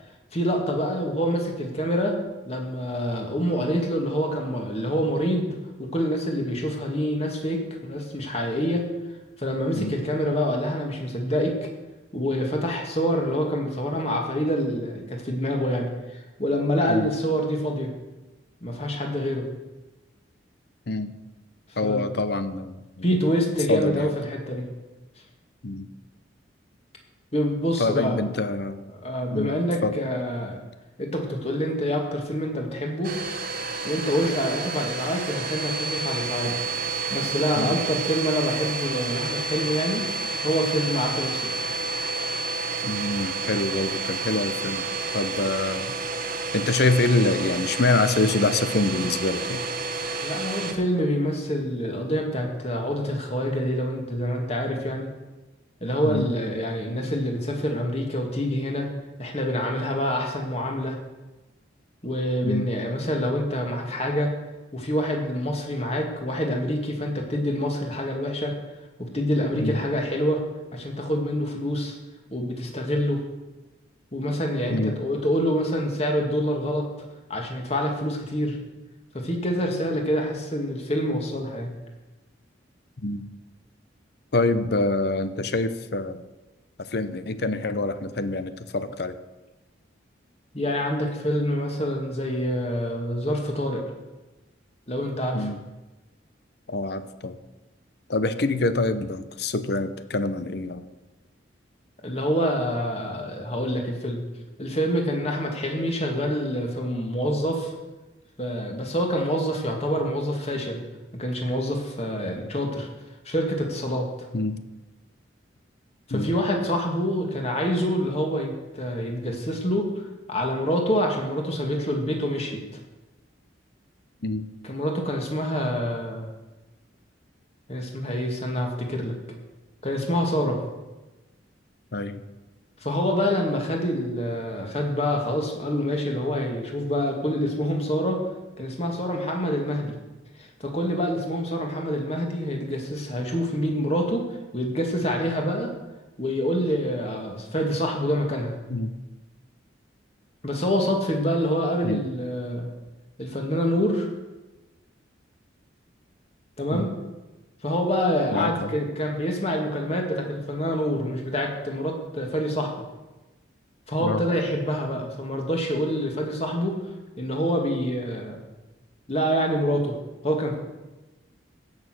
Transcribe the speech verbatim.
في لقطة بقى وهو ماسك الكاميرا لما أمه قالت له اللي هو كان م- اللي هو مريض، وكل الناس اللي بيشوفها دي ناس فيك، ناس مش حقيقية. فلما مسك مم. الكاميرا بقى وقال لها أنا مش مصدقك، وفتح صور اللي هو كان بيصورها مع فريدة اللي كانت في دماغه يعني، ولما لقى إن مم. الصور دي فاضية ما فيهاش حد غيره. مم. هو ففي طبعا تويست جامد صادم أوي في يعني. الحتة دي. مم. بص طيب انت. بقى، آه، بما مم. انك اتفضل. آه، انت كنت بتقول لي انت ايه اكتر فيلم انت بتحبه، وانت قلت على اسف على الازعاج، كنت فيلم اسف على الازعاج. بس لا، انا مم. اكتر فيلم انا بحبه لاحمد حلمي يعني هو فيلم عسل اسود. مم. حلو برضه، كان حلو أوي الفيلم. طب آه، انت شايف ايه ال- يعني اشمعنى عسل اسود احسن فيلم بالنسبة لك يعني؟ لا، هو الفيلم بيمثل القضيه بتاعت عقده الخواجه دي، لو انت زي ما انت عارف يعني، اللي هو ال- مم. يعني الناس اللي بتسافر امريكا وتيجي هنا احنا بنعاملها بقى احسن معامله. وبن مم. يعني مثلا لو انت معاك حاجة وفي واحد مصري معاك وواحد امريكي، فانت بتدي المصري الحاجة الوحشة وبتدي الامريكي مم. الحاجة الحلوة عشان تاخد منه فلوس وبتستغله. ومثلا يعني انت مم. تقول تقول له مثلا سعر الدولار غلط عشان يدفع لك فلوس كتير. ففي كذا رسالة كده، حاسس ان الفيلم وصلها يعني. مم. طيب آه، انت شايف آه، افلام ايه تاني حلوه لاحمد حلمي يعني انت اتفرجت عليه؟ يعني عندك فيلم مثلا زي آه، ظرف طارق، لو انت عارفه. مم. اه عارف طبعا. طب احكي لي كده، طيب قصته يعني بتتكلم عن ايه يعني؟ اللي هو هقول لك الفيلم الفيلم كان احمد حلمي شغال في موظف، ف- بس هو كان موظف يعتبر موظف فاشل، ما كانش موظف آه، يعني شاطر في شركة اتصالات. مم. ففي مم. واحد صاحبه كان عايزه اللي هو يت- يتجسس له على مراته عشان مراته سابت له البيت ومشيت. مم. كان مراته كان اسمها كان اسمها ايه، استنى هفتكر لك. كان اسمها سارة. ايوه. فهو بقى لما خد ال- خد بقى خلاص، قال له ماشي اللي هو هيشوف بقى كل اللي اسمهم سارة، كان اسمها سارة محمد المهدي. فكل بقى اللي اسمهم سارة محمد المهدي هيتجسس، هيشوف مين مراته ويتجسس عليها بقى، ويقول لي آه، فادي صاحبه ده مكانها. مم. بس هو صدفة بقى اللي هو قابل مم. ال- آه، الفنانة نور. مم. تمام. فهو بقى معاك قعد أهو. ك- كان بيسمع المكالمات بتاعت الفنانة نور مش بتاعت مرات فادي صاحبه. فهو ابتدى اه. يحبها بقى، فما رضاش يقول لفادي صاحبه ان هو بي لا يعني مراته. هو كان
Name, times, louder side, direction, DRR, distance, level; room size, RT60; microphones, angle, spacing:
voice 1, 0.3-2.1 2.5-5.5 5.8-8.8 9.4-11.7 12.1-17.9 18.6-19.5 21.8-22.1 23.0-24.7 27.3-28.2 29.0-30.6 31.0-33.1 33.8-36.6 37.1-40.0 40.4-41.5 50.2-55.1 55.8-58.9 59.2-61.0 62.0-64.3 64.7-68.5 69.0-70.4 70.7-71.9 72.3-73.2 74.1-76.8 77.3-78.6 79.1-81.7 90.5-93.8 94.9-95.5 102.0-104.2 104.6-107.8 108.4-110.8 111.2-112.9 113.3-114.1 116.1-122.6 124.6-126.3 127.7-129.2 129.8-130.6 132.8-138.2 138.6-139.9 140.4-144.2 144.5-145.7 146.2-148.6 150.4-152.7 153.2-154.1 156.6-156.9 157.6-162.7 163.9-166.7 167.2-168.4 169.1-170.0 170.2-170.5, equal, 30° left, 2 dB, 2.1 m, -26 dB
voice 2, 21.8-23.1 23.7-24.1 25.6-25.9 27.8-28.9 29.3-29.6 29.8-29.9 37.5-37.8 42.8-46.0 46.5-49.6 56.0-56.3 62.4-62.7 69.5-69.8 74.7-75.0 83.0-83.2 84.3-86.2 86.8-89.2 95.3-95.6 96.7-97.4 98.1-100.9 114.3-114.6 116.1-116.3 124.2-124.5 131.9-132.2 148.7-149.0 151.8-152.0 156.7-156.9 158.3-158.7 164.0-164.2, left 2 dB, 55° left, 11 dB, 0.8 m, -26 dB
Domestic sounds home sounds, 33.0-50.7, right 3 dB, 45° right, 1.1 m, -30 dB
16.0 x 6.6 x 6.2 m, 1.1 s
head